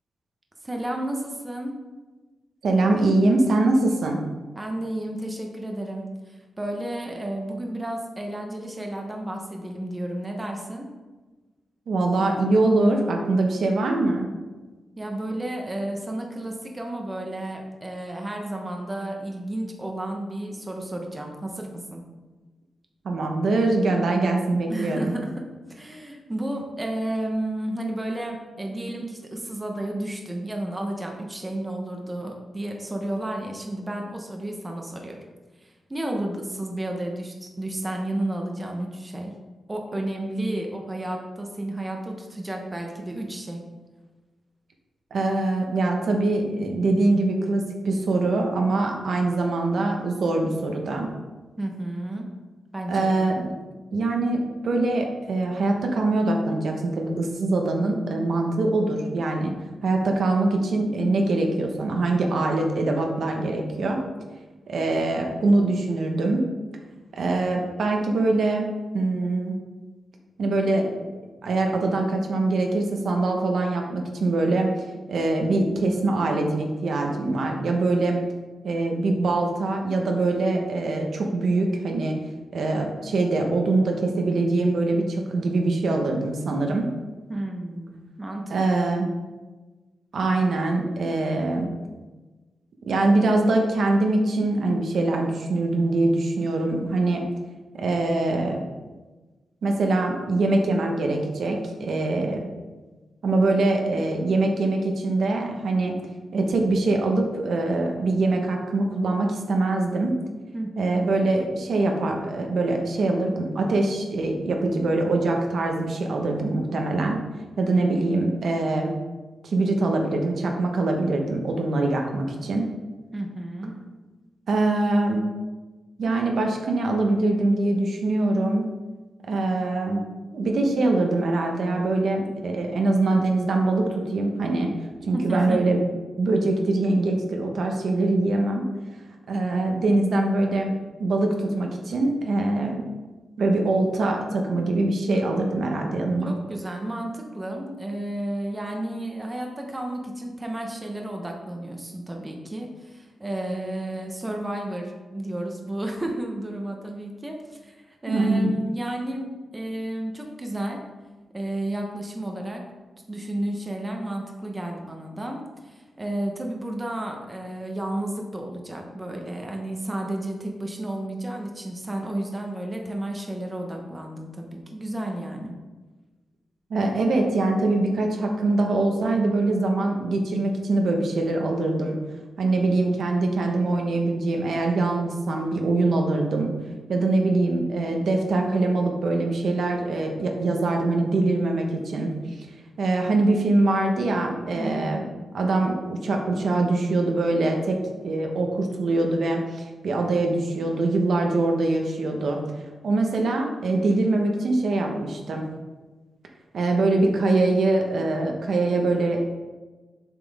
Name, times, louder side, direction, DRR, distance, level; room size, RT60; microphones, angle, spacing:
voice 1, 0.6-1.8 4.5-10.9 15.0-22.0 24.7-25.4 25.7-35.2 35.6-39.3 39.7-43.6 51.6-52.3 52.7-53.3 87.3-88.8 110.5-111.1 123.1-123.8 135.1-135.6 146.2-160.8 161.3-162.6 163.1-175.6 194.5-195.1, right 1 dB, 20° right, 1 dB, 0.9 m, -32 dB
voice 2, 2.6-4.2 11.9-14.3 23.0-25.1 45.1-51.1 52.9-53.3 53.9-59.5 59.8-64.0 64.7-66.4 67.1-68.7 68.9-69.6 70.4-70.8 71.4-74.7 75.1-78.2 78.6-82.2 82.5-86.9 88.5-89.1 90.1-91.7 92.9-97.2 97.7-98.6 99.6-102.5 103.2-105.9 106.3-110.1 110.8-117.2 117.6-118.9 119.4-122.7 124.5-125.2 126.0-128.7 129.3-130.0 130.3-134.7 135.1-135.8 136.2-138.6 139.3-140.7 141.0-142.8 143.4-146.3 158.1-158.5 176.7-182.0 182.4-186.5 186.9-192.1 192.8-195.0 195.3-197.8 198.0-202.4 202.8-205.4 206.5-209.2, right 2 dB, 65° right, 2 dB, 1.1 m, -23 dB
7.3 x 6.0 x 3.6 m, 1.2 s
wide cardioid pair, 130°, 0 cm